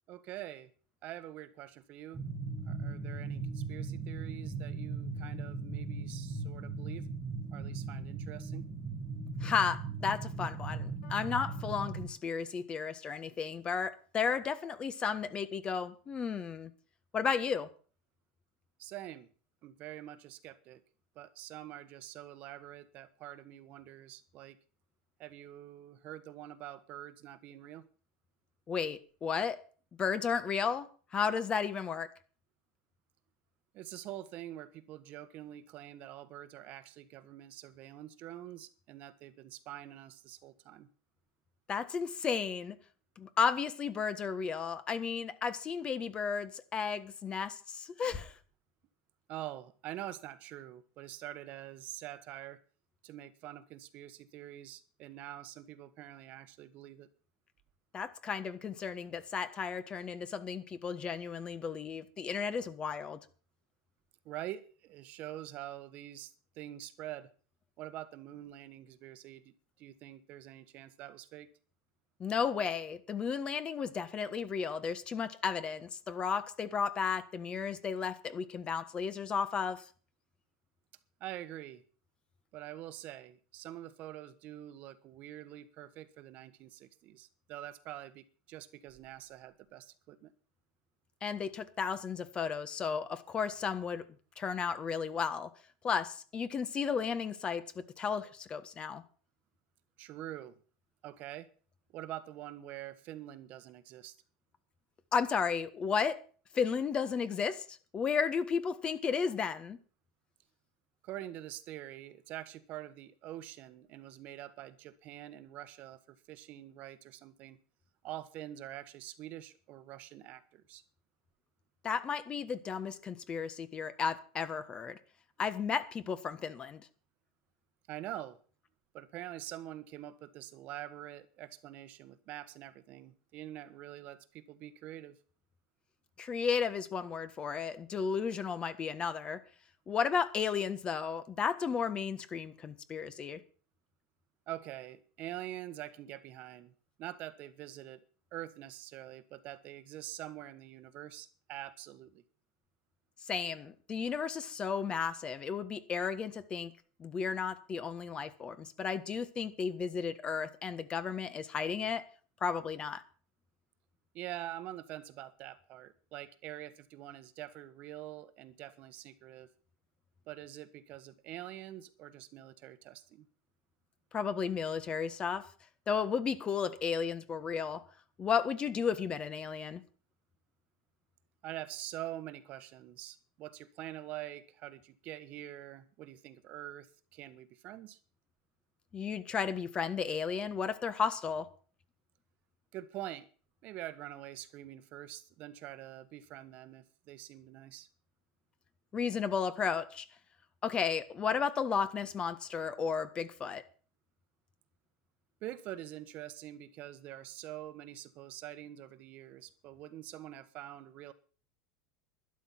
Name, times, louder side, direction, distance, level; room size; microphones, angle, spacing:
voice 1, 0.1-0.7 1.0-2.2 2.7-7.1 7.5-8.6 18.8-19.3 19.6-20.8 21.1-24.6 25.2-27.8 33.7-40.9 49.3-52.6 53.0-57.1 64.2-67.3 67.8-71.5 81.2-81.8 82.5-90.3 100.0-100.6 101.0-101.5 101.9-104.2 111.0-117.6 118.0-120.8 127.9-128.4 128.9-135.2 144.5-146.7 147.0-148.0 148.3-152.2 164.1-169.5 170.3-173.3 181.4-188.0 192.7-193.3 193.6-197.9 205.4-211.1, right 14 dB, 50° right, 1.4 m, -45 dB
sound 1, 2.1-12.1, right 3 dB, 20° right, 1.8 m, -38 dB
voice 2, 9.4-16.7 17.1-17.7 28.7-29.6 30.0-30.9 31.1-32.1 41.7-42.8 43.2-48.3 57.9-63.2 72.2-79.9 91.2-94.1 94.4-95.5 95.8-97.6 98.0-99.0 105.1-106.2 106.5-109.8 121.8-125.0 125.4-126.8 136.2-139.4 139.9-143.4 153.2-156.7 157.0-162.0 162.4-163.0 174.1-175.5 175.9-177.8 178.2-179.8 188.9-191.5 198.9-200.1 200.6-203.6, left 6 dB, 30° left, 1.3 m, -33 dB
Piano, 11.0-13.0, left 5 dB, 80° left, 5.3 m, -61 dB
12.5 x 11.0 x 5.9 m
supercardioid pair, 115°, 4 cm